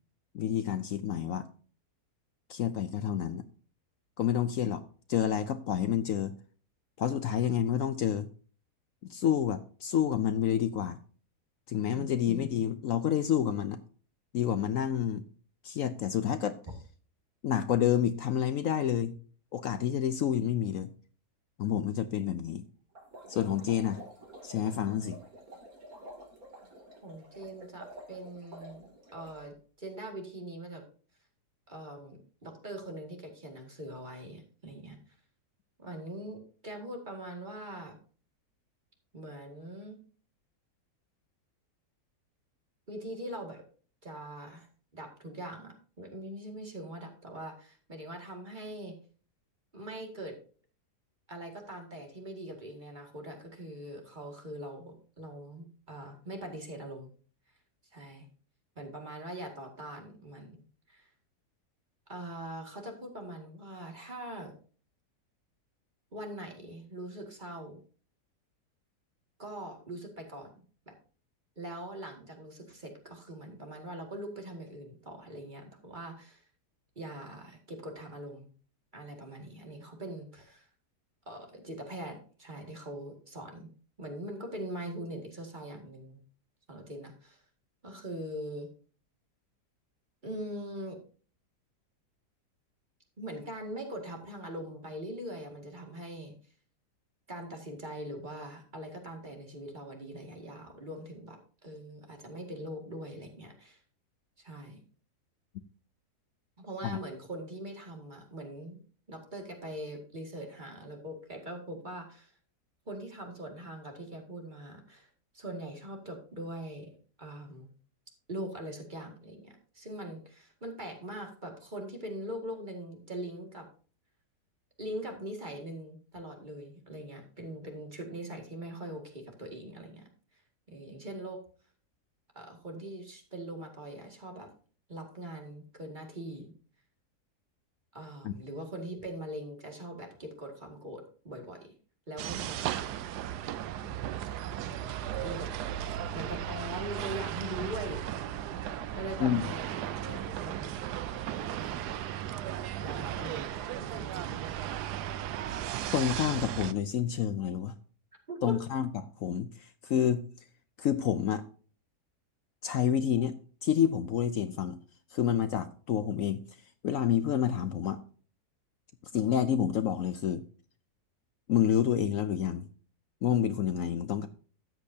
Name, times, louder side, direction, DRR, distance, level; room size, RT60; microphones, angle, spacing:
voice 1, 0.3-1.5 2.5-3.5 4.2-4.8 5.1-6.3 7.0-8.3 9.1-11.0 11.7-13.8 14.3-15.2 15.6-16.6 17.4-19.1 19.5-20.9 21.6-22.6 23.3-24.0 24.4-25.2 106.8-107.0 138.2-138.3 149.2-149.5 155.9-157.7 158.4-160.2 160.8-161.4 162.6-163.4 163.6-164.8 165.1-166.4 166.8-168.0 169.1-170.4 171.5-172.7 173.2-174.3, left 9 dB, 65° left, 12 dB, 0.8 m, -28 dB
voice 2, 11.9-12.3 27.0-30.8 31.7-35.0 35.8-38.0 39.1-40.0 42.9-43.6 44.0-44.7 44.9-49.0 49.7-50.4 51.3-57.1 57.9-58.3 58.8-60.6 60.9-61.1 62.1-64.5 66.1-67.8 69.4-70.9 71.6-76.4 77.0-78.5 78.9-80.7 81.3-83.7 84.0-86.2 86.7-87.4 87.8-88.7 90.2-91.0 93.2-96.3 97.3-103.8 104.4-104.8 106.6-108.8 109.1-112.3 112.9-115.1 115.3-116.9 117.2-117.7 118.3-123.7 124.8-130.1 130.7-131.4 132.3-134.5 134.9-136.5 137.9-141.8 142.1-143.5 143.8-145.5 145.8-148.0 148.9-150.8 151.3-151.9 152.8-154.5 158.3-158.6, right 1 dB, 30° right, 2 dB, 2.1 m, -42 dB
sound 1, 22.9-29.4, right 1 dB, 55° right, 3.1 m, -49 dB
sound 2, 142.2-156.7, right 11 dB, 75° right, 1.1 m, -36 dB
13.5 x 8.5 x 2.7 m, 0.41 s
omnidirectional pair, 1.8 m